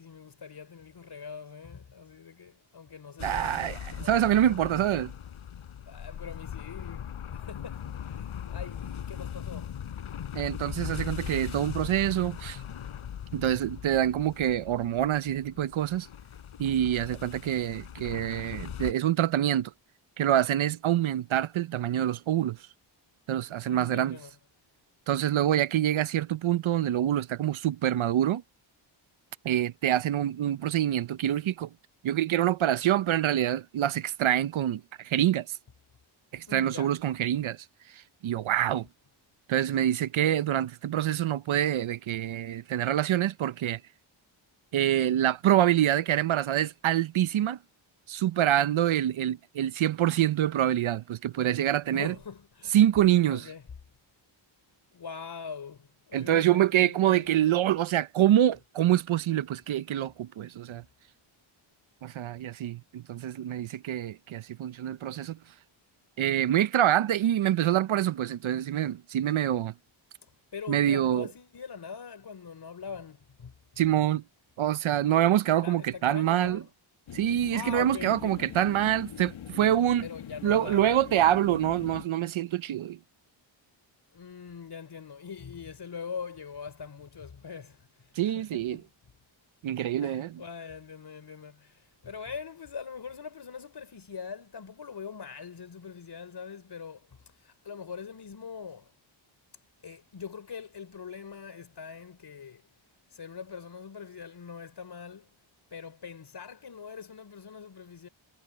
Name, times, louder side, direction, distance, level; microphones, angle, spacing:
voice 1, 0.0-4.6 5.9-9.8 10.9-11.0 23.6-24.4 36.5-37.0 51.9-52.8 53.3-53.7 54.9-57.7 60.7-60.8 70.2-73.5 75.6-76.7 77.5-78.8 80.0-81.2 84.1-89.1 90.0-98.9 99.8-102.6 103.1-105.3 105.7-108.1, left 6 dB, 50° left, 4.9 m, -43 dB
sound 1, 3.2-18.9, left 9 dB, 85° left, 4.1 m, -39 dB
voice 2, 3.2-5.1 10.3-12.6 13.3-16.1 16.6-19.7 20.2-22.6 23.3-24.2 25.1-28.4 29.4-31.7 32.0-35.5 36.3-37.6 38.2-38.9 39.5-43.8 44.7-47.6 48.1-52.1 52.7-53.4 56.1-60.8 62.0-65.4 66.2-69.7 70.7-71.3 73.8-74.2 74.6-76.6 77.1-80.1 80.4-83.0 88.2-88.8 89.6-90.3, right 11 dB, 70° right, 0.8 m, -26 dB
sound 2, 77.1-82.1, left 9 dB, 65° left, 1.5 m, -43 dB
wide cardioid pair, 125°, 49 cm